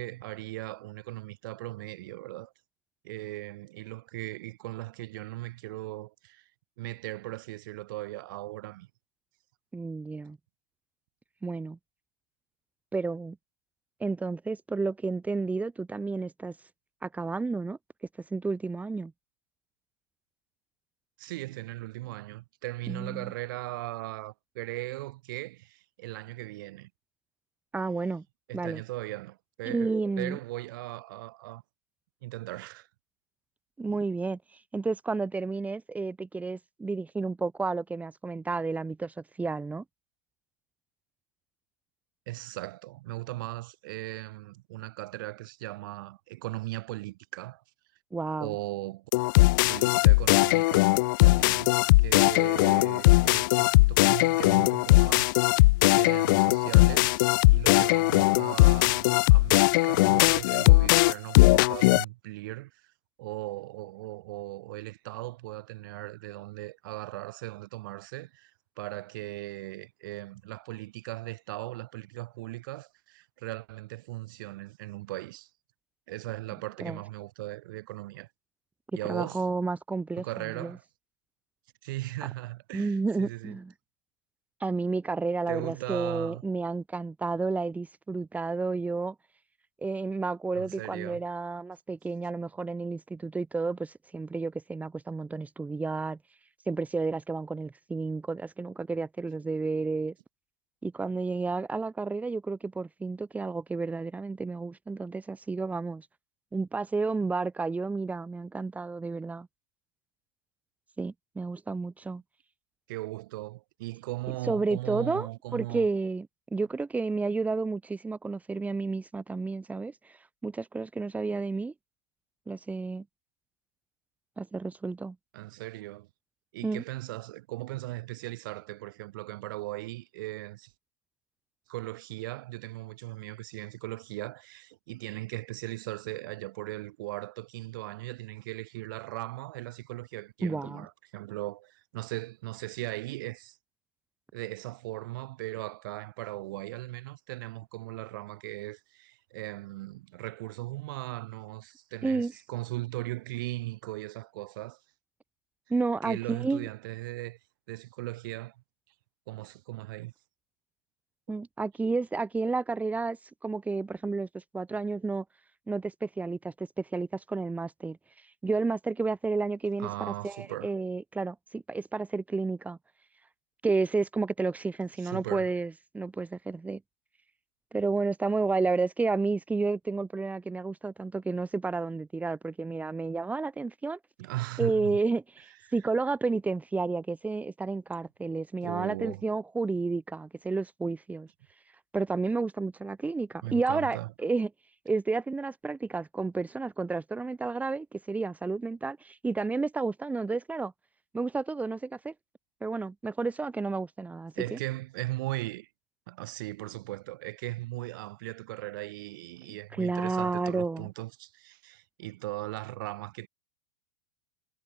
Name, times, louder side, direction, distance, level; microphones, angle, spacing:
voice 1, 0.0-2.5 3.0-6.5 6.8-8.9 21.2-26.9 28.5-31.6 32.2-32.9 42.3-47.6 48.4-49.1 49.7-50.9 51.2-51.7 52.0-62.9 63.2-68.5 68.8-75.5 76.1-78.3 78.9-79.4 80.2-80.8 81.8-83.6 85.5-86.4 90.5-91.3 112.9-115.9 125.3-126.1 126.5-130.7 131.7-143.6 144.3-154.8 156.0-157.4 157.7-158.5 159.3-160.1 161.3-161.4 164.7-164.8 169.8-170.7 175.0-175.5 184.2-185.0 188.6-189.3 193.4-194.1 204.3-205.7 206.1-213.3, right 19 dB, 60° right, 3.3 m, -38 dB
voice 2, 9.7-10.4 11.4-11.8 12.9-13.4 14.0-16.5 17.0-17.8 18.3-19.1 22.9-23.3 27.7-28.2 28.5-28.8 29.7-30.4 33.8-34.4 34.7-39.8 48.1-48.5 76.8-77.0 79.1-80.2 80.6-80.8 82.7-83.7 84.6-89.1 89.8-96.2 96.7-100.1 100.8-106.1 106.5-109.5 111.0-112.2 114.5-120.1 120.4-121.7 122.5-123.0 124.4-125.2 126.6-126.8 140.4-140.9 152.0-152.3 155.7-156.6 161.3-163.2 163.4-165.2 165.7-168.0 168.4-172.8 173.6-176.8 177.7-184.0 184.6-191.3 191.9-194.5 194.8-200.7 201.1-202.1 202.6-204.6 209.8-210.9, right 4 dB, 10° right, 2.8 m, -31 dB
sound 1, 49.1-62.0, left 21 dB, 60° left, 0.8 m, -20 dB
hypercardioid pair, 100°, 12 cm